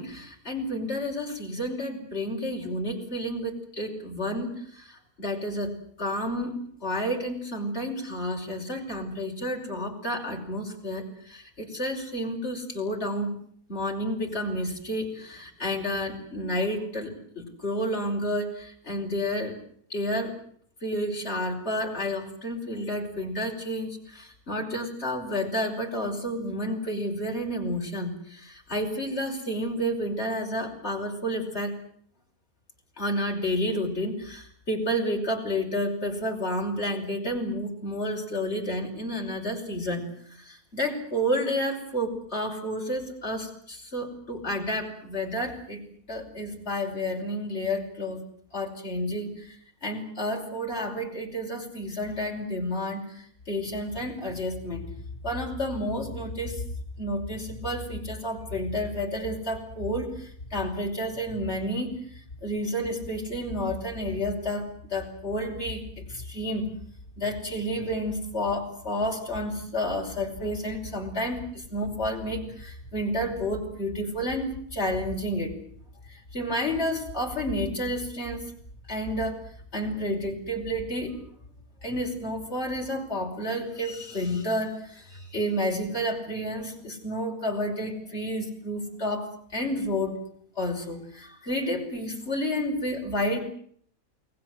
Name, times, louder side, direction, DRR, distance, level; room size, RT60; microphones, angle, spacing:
voice 1, 0.0-6.6 6.8-13.3 13.7-19.6 19.9-20.4 20.8-31.7 33.0-40.0 40.4-48.2 48.5-54.9 55.2-56.6 57.0-61.9 62.4-66.7 67.2-75.5 76.1-78.5 78.9-79.4 79.7-81.2 81.8-89.3 89.5-90.2 90.6-93.4, equal, 45° left, 0 dB, 6.0 m, -30 dB
29.0 x 20.5 x 8.1 m, 0.62 s
omnidirectional pair, 1.5 m